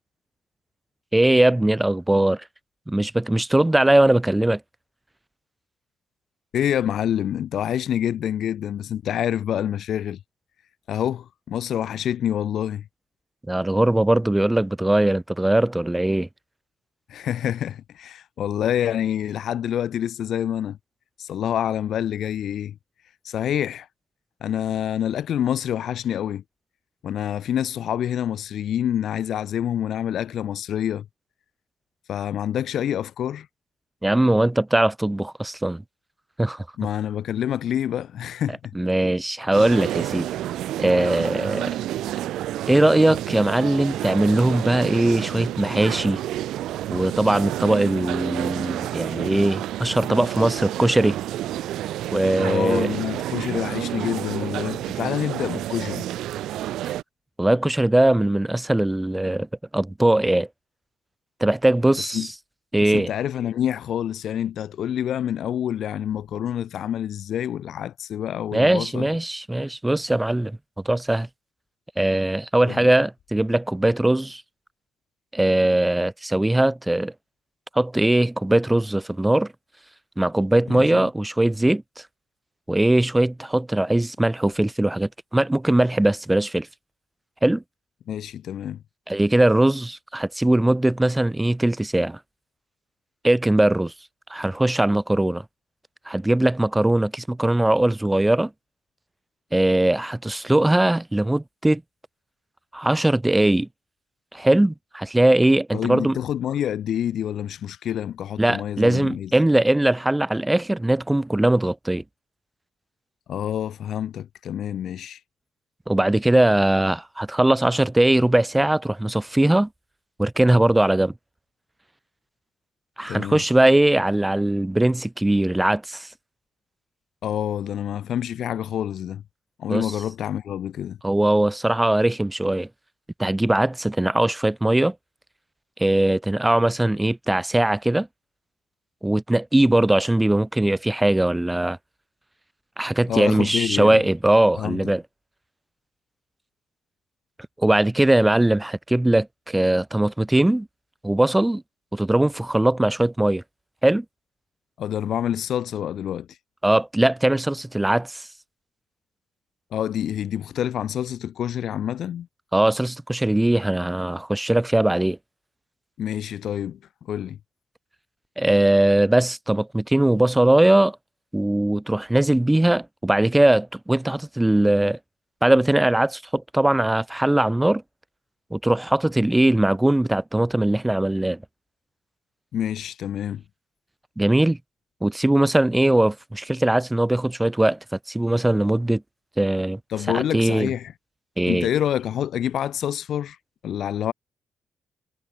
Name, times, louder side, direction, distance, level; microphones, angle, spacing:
voice 1, 1.1-2.4 2.9-4.6 13.5-16.3 34.0-35.8 36.4-36.6 38.7-40.3 40.8-41.8 42.7-46.2 46.9-51.2 52.1-52.9 57.4-59.5 59.7-60.5 61.4-62.3 62.7-63.1 68.5-70.6 70.8-71.3 72.0-74.4 75.3-77.1 77.7-79.5 80.2-81.8 82.7-86.7 87.4-87.6 89.1-92.2 93.2-93.9 94.3-95.4 96.1-98.5 99.5-101.8 102.7-103.7 104.3-106.2 108.4-112.0 115.9-119.7 120.2-121.1 123.0-126.1 129.7-129.9 131.0-132.7 133.2-134.9 135.8-138.1 139.0-141.8 142.8-145.0 147.6-150.7 151.0-151.6 151.9-153.4 153.8-154.0 156.6-158.3 162.5-165.2 168.4-171.0 171.3-175.0 175.4-177.8 178.5-181.4 184.2-184.6 185.0-187.8 188.1-189.0 189.4-189.8 190.1-190.7 191.4-191.7, right 1 dB, 10° right, 1.4 m, -20 dB
voice 2, 6.5-10.2 10.9-12.8 17.1-20.8 21.2-22.8 23.2-23.9 24.4-26.4 27.0-31.1 32.1-33.5 36.8-38.6 52.4-56.0 62.0-62.3 62.8-69.1 72.7-72.9 80.7-81.1 88.1-88.8 105.7-109.3 113.3-115.2 123.1-123.4 127.2-129.2 129.6-131.0 143.1-144.0 144.5-144.9 154.8-156.4 159.7-162.3 166.0-166.8 167.1-167.4 182.5-183.4 189.9-190.9 191.5-193.4 193.6-194.1, left 10 dB, 70° left, 5.9 m, -27 dB
sound 1, 39.5-57.0, right 13 dB, 85° right, 4.2 m, -29 dB
cardioid pair, 90°, 0 cm